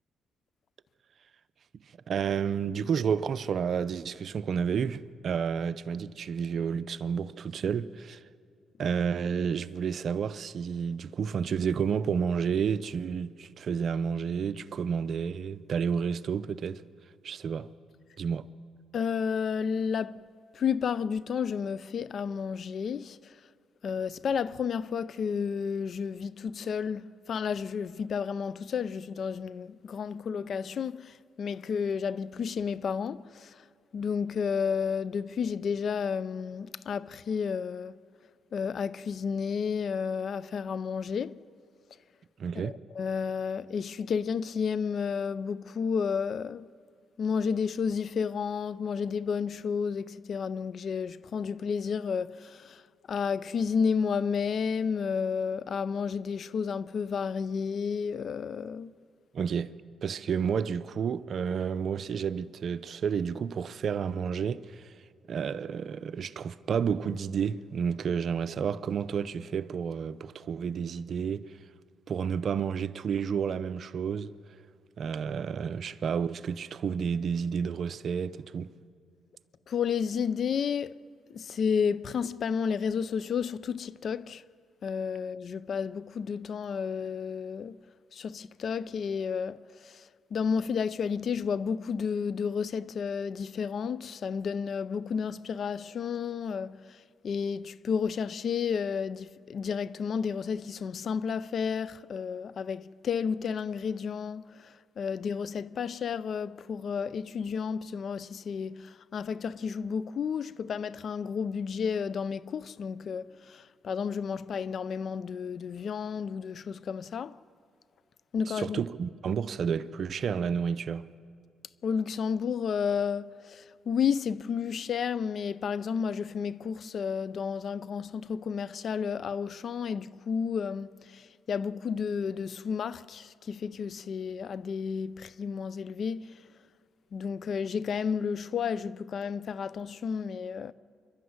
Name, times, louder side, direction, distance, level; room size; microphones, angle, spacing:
voice 1, 2.1-8.2 8.8-16.8 17.2-17.7 18.2-18.5 42.4-42.8 59.3-59.7 60.0-64.9 65.3-71.5 72.1-74.3 75.0-78.7 118.5-121.1, right 7 dB, 55° right, 0.6 m, -30 dB
voice 2, 18.9-20.2 20.5-23.2 23.8-33.6 33.9-38.0 38.5-41.4 42.6-46.7 47.2-52.8 53.1-58.9 79.7-81.0 81.3-84.4 84.8-87.8 88.1-90.0 90.3-117.4 118.3-118.8 121.8-136.3 137.1-140.7, left 6 dB, 55° left, 0.5 m, -31 dB
25.5 x 12.0 x 9.5 m
cardioid pair, 90°, 0 cm